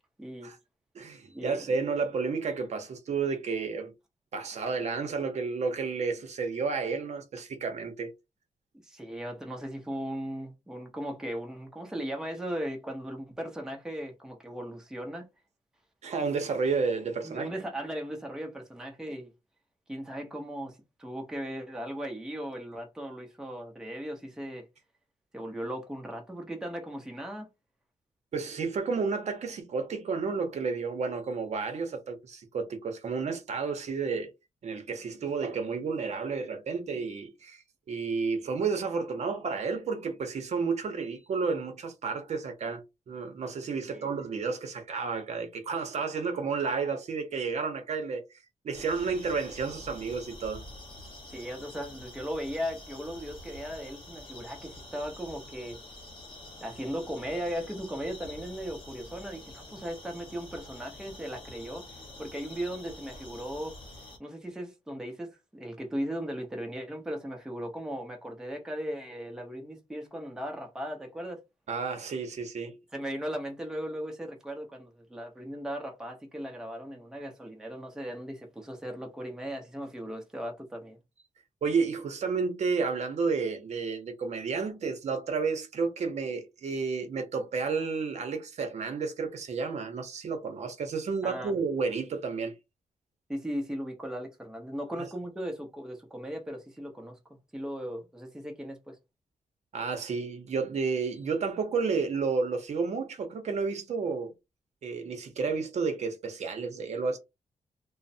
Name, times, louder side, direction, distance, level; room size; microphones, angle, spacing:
voice 1, 0.2-0.5 1.3-1.8 8.8-15.3 17.2-19.3 19.9-24.6 25.3-27.5 43.9-44.1 51.3-55.8 56.6-63.8 64.2-71.4 72.9-81.0 91.2-91.5 93.3-99.0, equal, 5° right, 0.6 m, -37 dB
voice 2, 0.9-3.9 4.3-8.1 16.0-17.5 28.3-34.3 34.6-37.6 37.9-48.2 48.6-50.6 71.7-72.8 81.6-92.5 99.7-104.3 104.8-107.2, right 5 dB, 60° right, 0.7 m, -31 dB
sound 1, 48.7-64.2, left 1 dB, 40° left, 0.9 m, -47 dB
3.1 x 2.0 x 2.7 m
wide cardioid pair, 155°, 13 cm